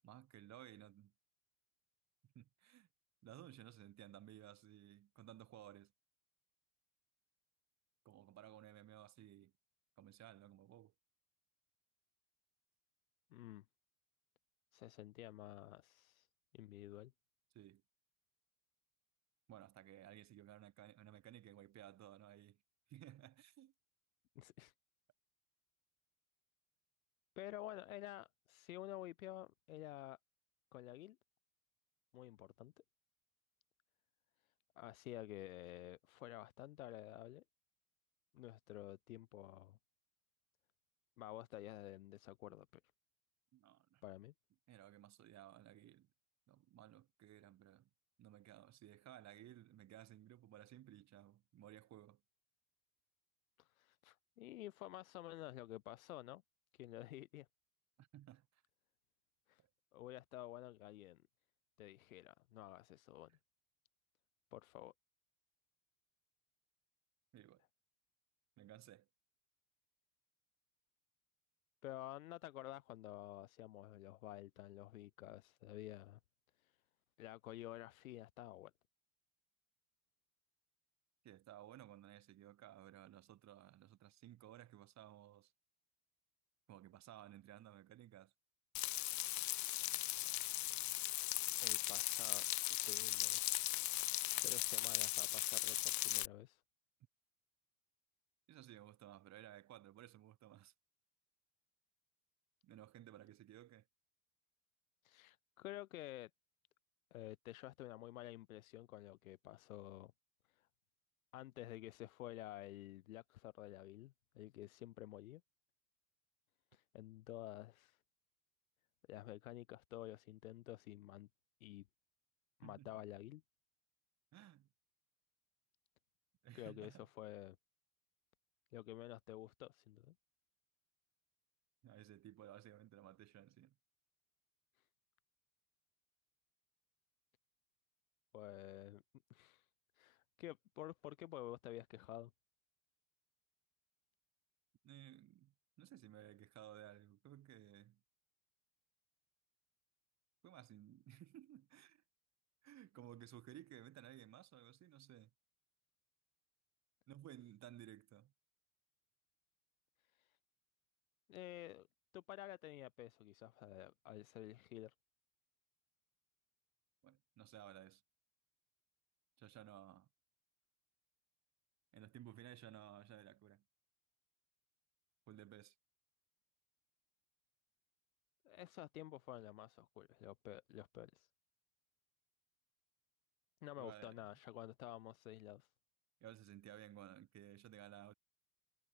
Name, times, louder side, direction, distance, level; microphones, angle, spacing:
voice 1, 0.0-1.1 2.2-2.9 3.2-5.9 8.1-9.5 10.0-10.9 17.5-17.8 19.5-22.6 22.9-23.7 43.5-44.0 44.7-46.1 46.5-47.9 48.2-52.2 58.0-58.6 59.6-59.7 67.3-67.6 68.6-69.1 81.2-85.5 86.7-88.3 98.5-100.7 102.6-103.9 122.6-122.9 124.3-124.7 126.4-127.1 131.8-133.8 144.8-148.0 150.4-152.0 152.6-155.3 157.1-158.3 167.0-168.0 169.4-170.1 171.9-173.6 175.3-175.8 183.8-184.3 186.2-188.1, right 13 dB, 40° right, 1.8 m, -58 dB
voice 2, 13.3-13.6 14.7-16.3 16.5-17.1 24.3-24.7 27.4-30.2 30.7-31.2 32.1-32.7 34.8-37.4 38.3-39.8 41.2-42.7 44.0-44.3 53.6-56.4 56.7-57.5 59.5-59.6 59.9-61.2 61.8-63.3 64.5-64.9 71.8-76.2 76.6-76.8 77.2-78.7 91.6-93.6 94.4-96.6 105.0-106.3 107.1-110.1 110.5-110.7 111.3-115.4 116.7-118.0 119.1-121.3 121.6-121.9 122.6-123.4 126.5-127.6 128.7-130.1 134.8-134.9 138.3-139.0 139.3-139.7 139.9-142.3 160.1-160.4 161.3-161.9 162.1-164.9 178.4-181.3 183.6-185.7, left 15 dB, 80° left, 1.2 m, -51 dB
Frying (food), 88.7-96.3, left 18 dB, 45° left, 0.8 m, -38 dB
hypercardioid pair, 80°, 41 cm